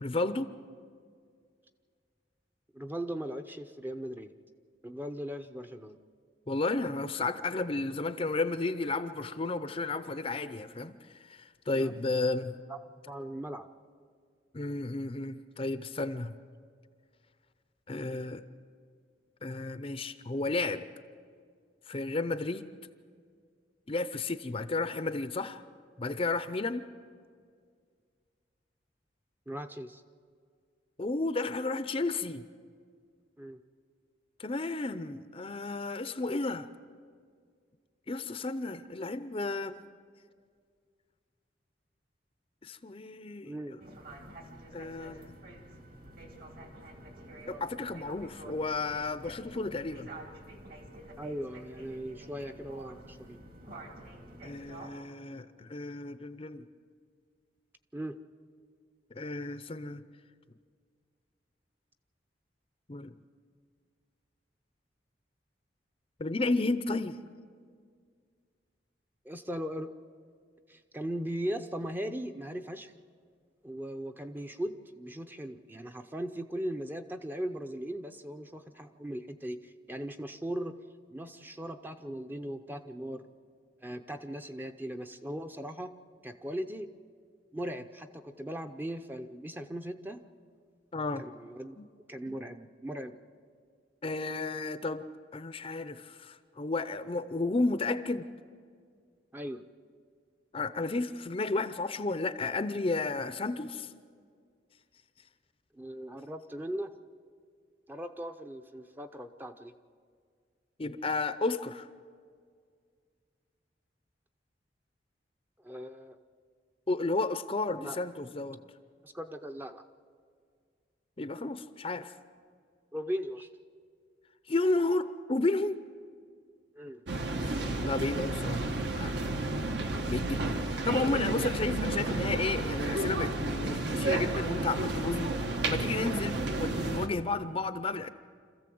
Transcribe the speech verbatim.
ريفالدو. ريفالدو ما لعبش في ريال مدريد. ريفالدو لعب في برشلونة. والله يعني ساعات اغلب الزمان كانوا ريال مدريد يلعبوا في برشلونه وبرشلونه يلعبوا في مدريد عادي يعني فاهم. لا، طيب آم، على الملعب. م- م- م. طيب استنى. آه آه ماشي، هو لعب في ريال مدريد، لعب في السيتي وبعد كده راح ريال مدريد صح؟ بعد كده راح ميلان. راح تشيلسي. اوه ده اخر حاجه راح تشيلسي. مم. تمام. آه اسمه ايه ده؟ يا اسطى استنى اللعيب آه اسمه ايه؟ مم. آه على فكره كان معروف، هو بشرته سودا تقريبا. ايوه يعني شوية كده هو مشهورين. آه آه دن- دن. مم. آه، استنى. طب اديني اي هنت طيب. يا اسطى لو- كان بي- يا اسطى مهاري مهاري فشخ. و- وكان بيشوط بيشوط حلو يعني حرفيا في كل المزايا بتاعت اللعيبه البرازيليين، بس هو مش واخد حقه من الحته دي. يعني مش مشهور بنفس الشهره بتاعت رونالدينو وبتاعت نيمار، آه، بتاعت الناس اللي هي التقيله. بس هو بصراحه ككواليتي مرعب. حتى كنت بلعب بيه في البيس ألفين وستة. كان اه. الواد- كان مرعب مرعب. آه، طب انا مش عارف هو م- هجوم متاكد. ايوه. انا أنا في في دماغي واحد بس معرفش هو ولا لا، اندريا سانتوس. آه، قربت منك. قربت هو في ال- في الفتره بتاعته دي. يبقى اوسكار. أه. أو- اللي هو اوسكار دي لا، سانتوس دوت. اسكت ده كان لا لا. يبقى خلاص مش عارف. روبينيو. يا نهار، روبينهو. مم. لا بعيد قوي الصراحه، بعيد جدا. طب عموما انا بص، انا شايف انا شايف ان هي ايه يعني الاسئله بقت مثيره جدا وانت عمال تفوزني. ما تيجي ننزل ونواجه بعض ببعض بقى بالأ-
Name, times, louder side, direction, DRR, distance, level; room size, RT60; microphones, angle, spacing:
voice 1, 0.0-0.5 6.5-10.9 11.2-12.6 14.5-16.3 17.9-18.4 19.4-20.8 21.9-22.7 23.9-25.6 26.0-26.9 31.0-32.5 34.4-36.7 38.1-39.8 42.6-43.5 44.7-45.3 47.4-50.1 54.4-56.7 59.1-60.0 62.9-63.1 66.2-67.2 90.9-91.3 91.8-91.9 92.3-92.4 94.0-95.0 95.3-98.3 100.5-103.9 110.8-111.9 116.9-118.6 121.2-122.1 124.5-125.8 127.4-127.6 127.8-128.6 128.9-129.1 130.1-138.1, left 3 dB, 30° left, 12 dB, 0.6 m, -32 dB
voice 2, 2.7-4.3 4.8-6.0 11.7-11.9 12.7-12.8 13.1-13.7 29.5-30.0 33.4-33.6 43.4-43.8 51.2-53.4 57.9-58.1 69.2-69.9 70.7-72.9 73.6-80.7 81.1-83.3 83.8-85.9 86.2-86.9 87.5-90.2 91.2-91.8 92.1-93.2 99.3-99.6 105.7-106.9 107.9-109.7 115.6-116.2 117.8-118.0 119.0-119.8 122.9-123.5 126.7-127.0 130.9-131.4, equal, 10° right, 7 dB, 0.7 m, -38 dB
sound 1, 43.8-54.9, right 1 dB, 55° right, 2.6 m, -48 dB
sound 2, 127.1-137.1, right 2 dB, 70° right, 1.5 m, -32 dB
26.5 x 14.5 x 7.8 m, 2.1 s
head